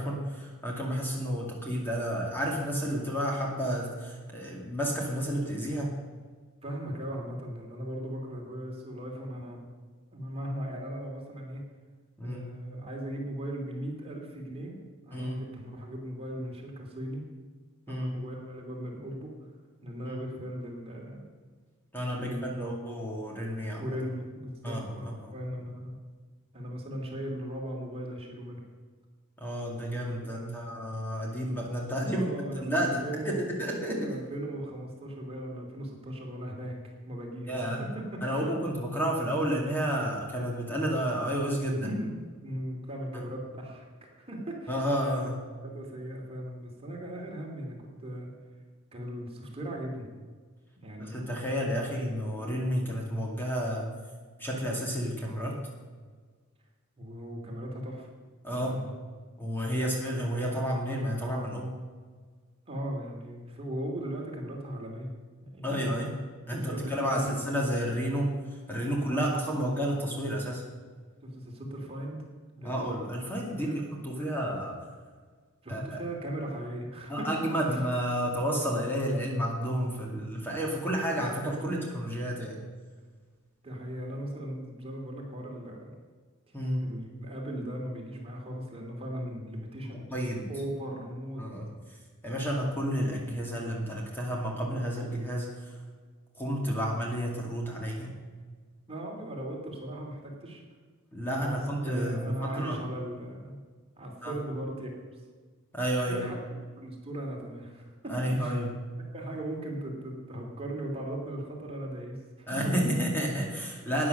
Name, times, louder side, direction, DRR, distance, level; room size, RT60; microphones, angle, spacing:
voice 1, 0.0-5.9 12.2-12.5 15.1-15.4 17.9-18.1 20.1-20.2 21.9-24.0 24.6-25.3 29.4-32.3 32.5-34.0 37.5-37.8 38.2-41.9 43.1-43.2 44.7-45.4 51.0-53.9 54.4-55.6 58.4-58.8 59.4-61.8 65.6-68.3 68.7-70.6 72.6-74.8 75.7-76.0 77.1-82.6 86.5-86.9 89.8-90.5 91.4-91.7 92.2-95.7 96.4-98.1 101.1-102.8 104.2-104.4 105.7-106.3 108.1-108.7 112.5-114.1, equal, 10° left, -2 dB, 2.2 m, -31 dB
voice 2, 6.6-9.7 10.1-11.6 12.2-14.7 15.0-17.3 17.9-19.3 19.8-21.3 22.2-22.9 23.8-26.0 26.5-28.6 30.3-30.7 32.1-33.4 33.9-38.5 41.8-42.2 42.4-44.8 45.2-45.3 45.6-48.3 48.9-50.1 50.8-51.2 57.0-58.1 58.5-58.9 62.7-65.1 65.4-65.9 66.5-67.4 68.9-69.4 71.2-72.2 72.6-73.0 73.6-73.9 75.6-77.3 77.6-77.8 83.6-85.9 86.8-90.1 90.5-91.4 98.9-100.6 101.3-101.5 101.8-103.6 104.0-104.9 106.0-106.4 106.8-108.6 109.1-112.5, right 1 dB, 30° right, 0 dB, 2.7 m, -38 dB
12.0 x 9.8 x 6.6 m, 1.5 s
head